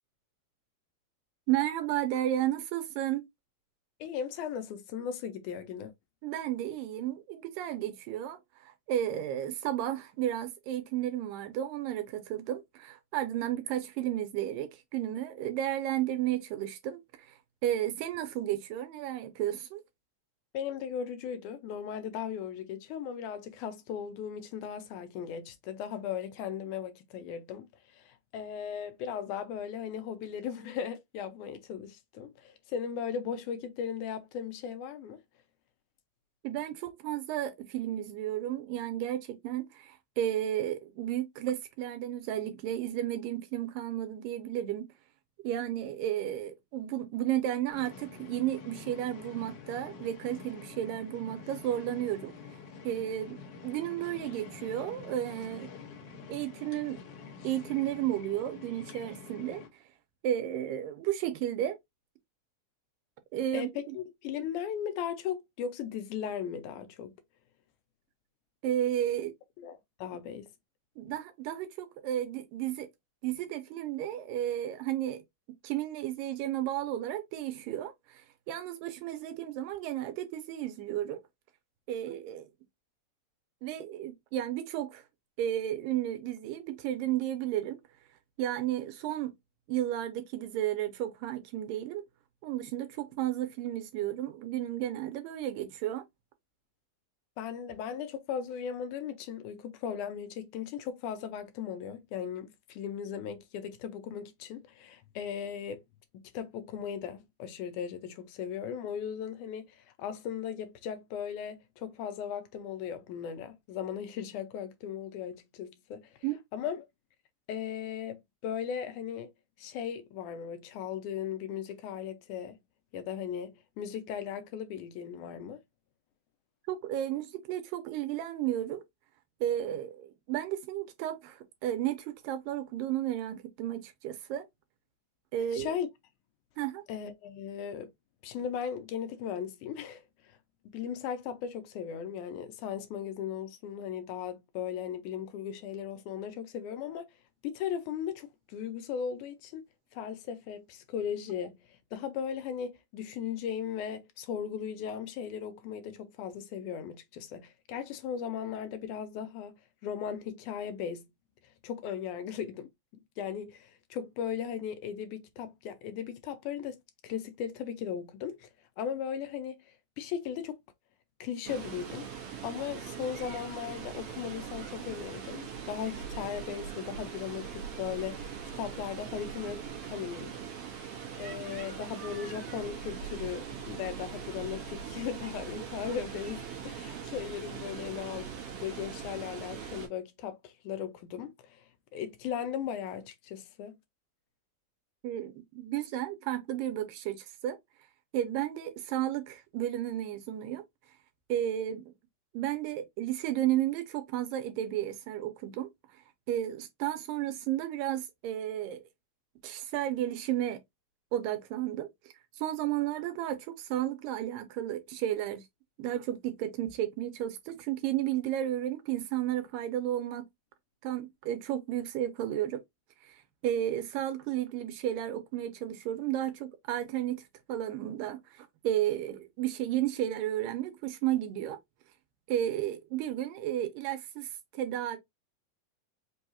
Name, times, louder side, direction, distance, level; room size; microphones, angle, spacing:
voice 1, 1.5-3.2 6.2-19.8 36.4-44.9 45.4-52.3 52.8-55.7 56.3-57.0 57.4-59.6 60.2-61.8 63.3-63.9 68.6-69.3 71.0-72.9 73.2-75.2 75.6-78.2 78.5-81.2 81.9-82.5 83.6-85.0 85.4-87.8 88.4-89.3 89.7-92.0 92.4-96.0 116.2-116.4 126.7-128.8 129.4-134.5 135.3-135.7 136.6-136.8 195.0-197.6 198.1-200.6 201.3-201.8 202.3-205.7 206.3-208.8 209.4-210.6 211.1-215.4 215.8-220.3 220.8-222.6 223.0-227.2 227.5-231.6 232.3-235.0, right 12 dB, 90° right, 2.4 m, -33 dB
voice 2, 4.0-5.9 20.5-27.7 27.9-35.2 63.5-67.1 69.6-70.5 97.4-105.8 106.1-116.2 116.5-116.9 117.5-119.3 119.6-122.6 122.9-125.6 135.5-135.9 136.9-137.9 138.2-140.4 140.7-147.1 147.4-149.6 149.9-151.6 151.9-159.6 159.8-161.0 161.6-166.8 167.0-168.5 168.8-169.6 170.0-170.6 171.2-172.1 172.4-180.3 180.8-191.6 191.9-193.8, left 8 dB, 80° left, 2.0 m, -37 dB
sound 1, 47.7-59.7, left 5 dB, 60° left, 1.6 m, -47 dB
Water, 171.4-189.9, right 7 dB, 65° right, 1.6 m, -41 dB
5.4 x 2.3 x 2.8 m
omnidirectional pair, 3.9 m